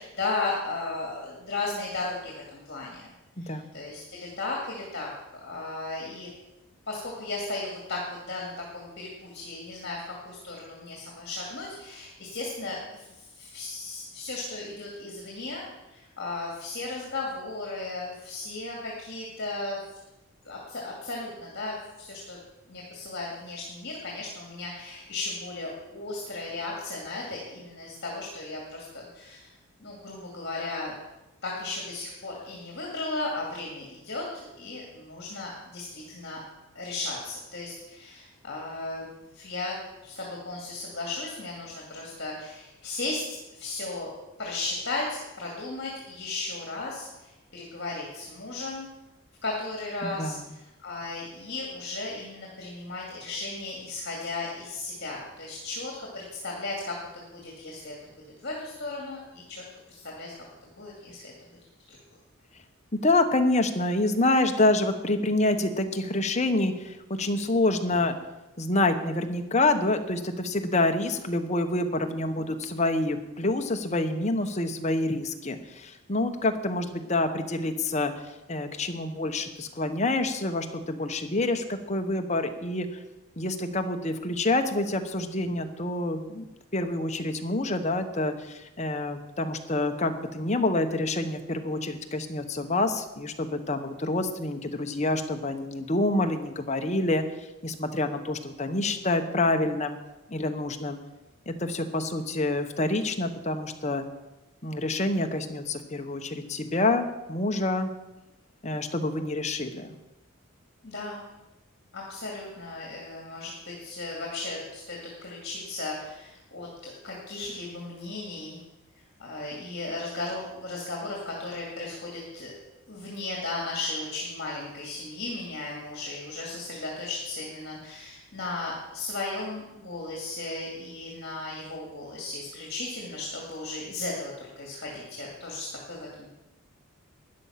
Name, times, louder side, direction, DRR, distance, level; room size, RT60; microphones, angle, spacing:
voice 1, 0.0-3.1 3.4-5.1 5.4-6.3 6.9-19.8 20.4-22.4 22.7-29.5 29.8-30.9 31.4-36.4 36.7-44.1 44.4-48.9 49.4-57.9 58.4-61.3 61.9-62.0 110.8-111.3 111.9-118.6 119.2-122.5 122.9-136.3, left 2 dB, 50° left, -2 dB, 2.3 m, -35 dB
voice 2, 3.4-3.7 50.0-50.4 62.9-68.2 68.6-78.1 78.5-82.9 83.4-97.2 97.6-100.0 100.3-101.0 101.5-104.0 104.6-107.9 108.6-110.0, left 2 dB, 30° left, 6 dB, 1.0 m, -27 dB
13.0 x 9.8 x 5.8 m, 1.0 s
head